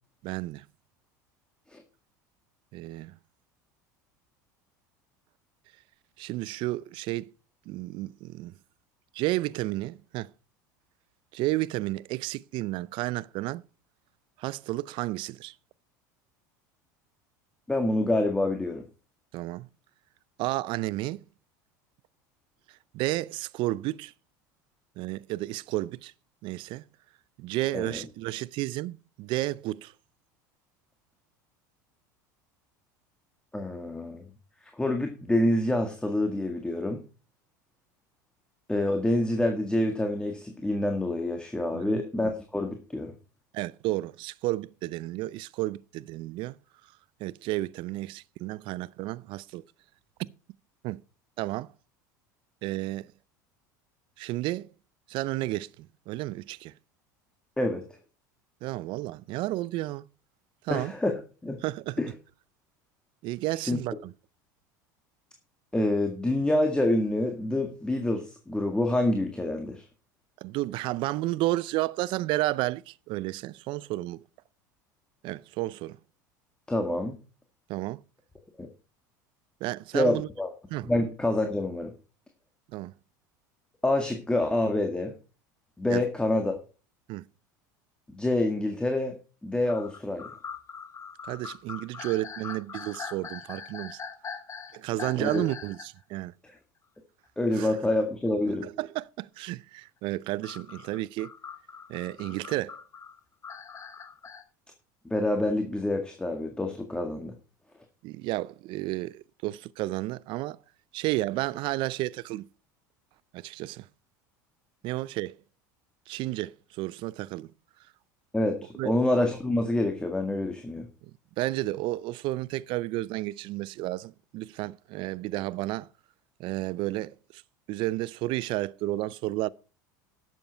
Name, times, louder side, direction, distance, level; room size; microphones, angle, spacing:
voice 1, 0.2-0.6 2.7-3.1 6.2-7.3 7.7-8.5 9.1-10.3 11.3-13.6 14.4-15.5 19.3-19.7 20.4-21.2 22.9-24.1 25.0-26.1 26.4-26.8 27.4-29.9 41.7-42.0 43.5-46.6 47.2-49.6 50.2-50.3 50.8-51.0 51.4-51.7 52.6-53.1 54.2-54.7 55.1-56.7 58.6-60.1 60.6-60.9 61.6-62.0 63.2-64.1 70.4-74.2 75.2-76.0 77.7-78.0 79.6-80.3 80.7-80.9 82.7-82.9 85.9-86.0 87.1-87.2 91.2-94.0 94.7-96.3 97.5-97.7 98.6-101.3 101.9-102.8 108.0-110.6 110.9-112.5 113.3-113.9 114.8-115.4 116.1-117.5 118.8-119.1 121.4-125.9 126.4-127.4 127.7-129.5, right 17 dB, 55° right, 0.5 m, -32 dB
voice 2, 17.7-18.8 27.7-28.0 33.5-34.2 34.8-37.0 38.7-43.1 57.6-57.8 60.7-61.2 61.4-61.6 62.0-62.1 63.7-63.8 65.7-69.9 76.7-77.2 78.6-78.7 79.9-80.5 80.8-81.9 83.8-85.2 85.8-86.6 88.1-89.2 89.4-90.3 95.2-95.4 97.4-98.7 105.1-107.3 118.3-120.9, left 1 dB, 10° left, 1.8 m, -27 dB
sound 1, 89.6-96.0 96.5-96.6 98.0-98.1 100.4-104.4, left 6 dB, 30° left, 1.6 m, -42 dB
12.0 x 7.9 x 4.5 m
hypercardioid pair, 85°, 10 cm